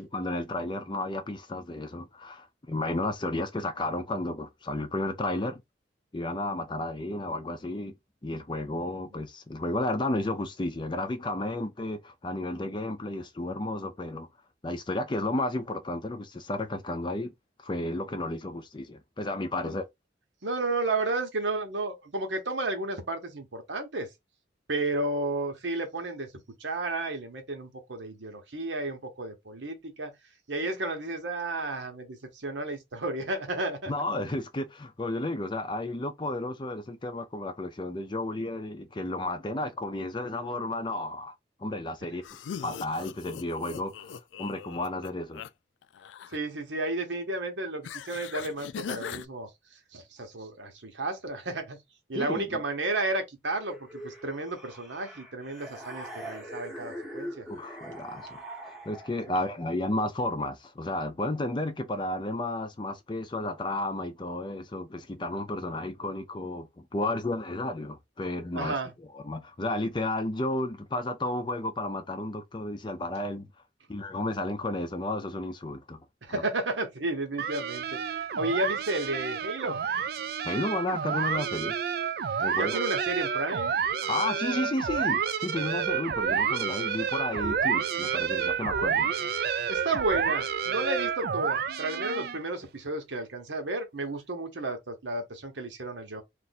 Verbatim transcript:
cuando en el tráiler no había pistas de eso. Me imagino las teorías que sacaron cuando salió el primer tráiler, iban a matar a Dina o algo así, y el juego, pues, el juego la verdad no hizo justicia, gráficamente, a nivel de gameplay estuvo hermoso, pero la historia, que es lo más importante, lo que usted está recalcando ahí, fue lo que no le hizo justicia, pues a mi parecer. No, no, no, la verdad es que no, no, como que toman algunas partes importantes, pero sí le ponen de su cuchara y le meten un poco de ideología y un poco de política, y ahí es cuando dices, ah, me decepcionó la historia. No, es que, como yo le digo, o sea, ahí lo poderoso es el tema como la colección de Joliet, y que lo maten al comienzo de esa forma, no, hombre, la serie fatal, pues el videojuego, hombre, ¿cómo van a hacer eso? Sí, sí, sí, ahí definitivamente lo que hicieron es darle más protagonismo a su, a su hijastra. Y la única manera era quitarlo, porque pues tremendo personaje y tremendas hazañas que realizaba en cada secuencia. Uf, juegazo. Es que a, habían más formas, o sea, puedo entender que para darle más, más peso a la trama y todo eso, pues quitar un personaje icónico pudo haber sido necesario, pero no Ajá. es forma. O sea, literal, Joel pasa todo un juego para matar a un doctor y salvar a él. Y luego me salen con eso, ¿no? Eso es un insulto. Sí, definitivamente. Oye, ¿ya viste el de Halo? Halo, van a estar en una serie. ¿Ya tiene una serie en Prime? Ah, sí, sí, sí, sí. Sí, tiene una serie. Uy, pero yo nunca me la vi por ahí, clips, me parece, ya que me acuerdo. Está buena. No la he visto toda, pero al menos los primeros episodios que alcancé a ver, me gustó mucho la, la adaptación que le hicieron a Joe.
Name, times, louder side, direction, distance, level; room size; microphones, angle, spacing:
voice 1, 0.0-5.6 6.1-7.9 8.2-14.3 14.6-17.3 17.6-19.8 33.9-41.3 41.6-42.2 42.6-44.1 44.4-45.4 52.1-52.6 57.5-58.5 58.9-68.8 69.1-73.5 73.9-76.4 80.4-81.8 82.4-82.8 84.1-89.1, left 2 dB, 25° left, 0.5 m, -32 dB
voice 2, 20.4-24.1 24.7-26.3 26.6-30.1 30.5-33.9 46.3-49.5 49.9-51.8 52.1-57.5 59.3-59.4 68.5-68.9 76.2-77.9 78.4-79.8 82.6-83.7 89.7-96.2, right 2 dB, 85° right, 1.1 m, -32 dB
sound 1, 42.2-45.5 45.8-46.4 47.8-49.3, left 8 dB, 90° left, 0.3 m, -40 dB
sound 2, 53.6-59.4, equal, ahead, 0.9 m, -42 dB
sound 3, 77.4-92.5, right 7 dB, 55° right, 0.3 m, -29 dB
2.7 x 2.6 x 4.0 m
head